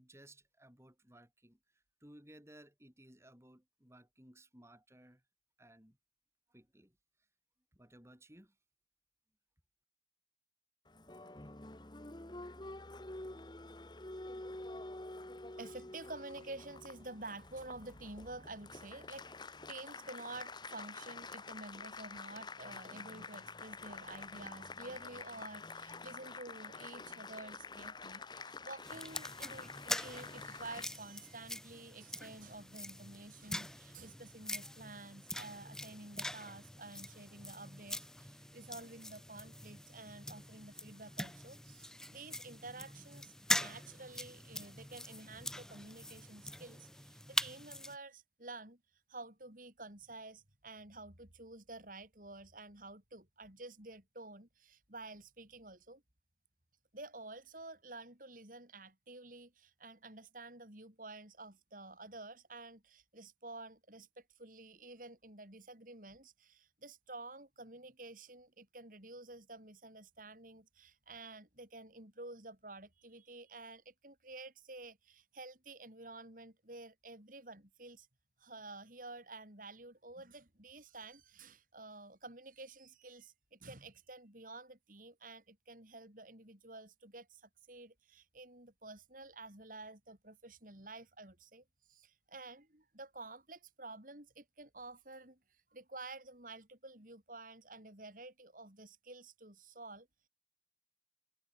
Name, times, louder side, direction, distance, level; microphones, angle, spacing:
voice 1, 0.0-1.6 2.0-5.2 5.6-6.0 6.5-7.0 7.7-8.5, right 1 dB, 15° right, 4.8 m, -59 dB
Applause, 10.9-30.8, left 3 dB, 25° left, 1.4 m, -48 dB
voice 2, 15.5-48.8 49.1-56.0 56.9-78.1 78.4-100.1, right 2 dB, 50° right, 5.6 m, -51 dB
sound 1, 28.8-48.0, left 1 dB, 5° left, 1.6 m, -43 dB
head